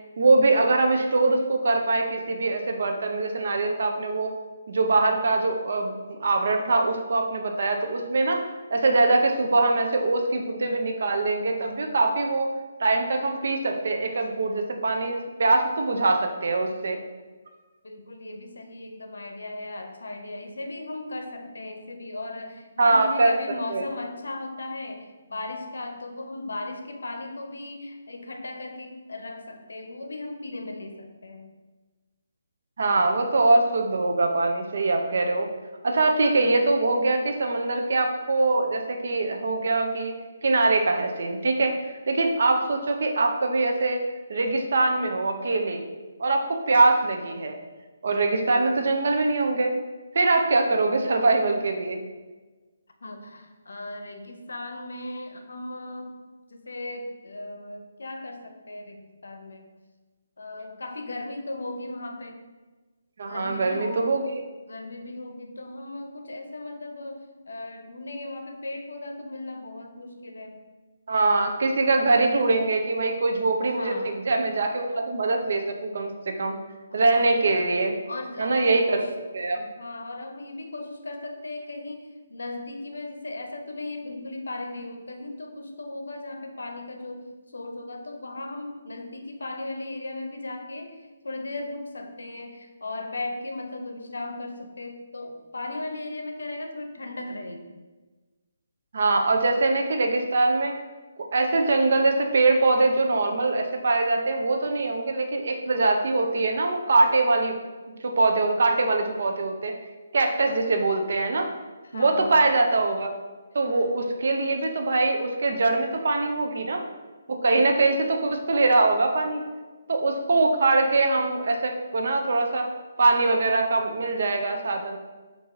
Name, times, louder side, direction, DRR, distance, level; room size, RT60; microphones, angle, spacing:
voice 1, 0.2-4.3 4.7-8.4 8.7-12.5 12.8-17.0 22.8-23.3 23.7-23.9 32.8-35.5 35.8-40.1 40.4-44.0 44.3-45.8 46.2-47.6 48.0-49.7 50.1-52.0 63.2-64.3 71.1-76.6 76.9-77.9 78.4-79.0 79.3-79.7 98.9-100.7 101.2-107.6 108.0-109.7 110.1-111.5 111.9-113.1 113.5-116.9 117.3-119.4 119.9-122.7 123.0-125.0, right 3 dB, 65° right, 3 dB, 0.6 m, -23 dB
voice 2, 17.8-31.5 53.0-56.2 56.5-59.7 60.4-62.4 63.2-64.1 64.7-70.6 73.6-74.2 76.9-77.3 78.1-79.1 79.5-97.7 111.8-112.5 117.5-117.6, left 2 dB, 90° left, 5 dB, 0.6 m, -37 dB
4.6 x 2.7 x 3.6 m, 1.3 s
hypercardioid pair, 165°, 0 cm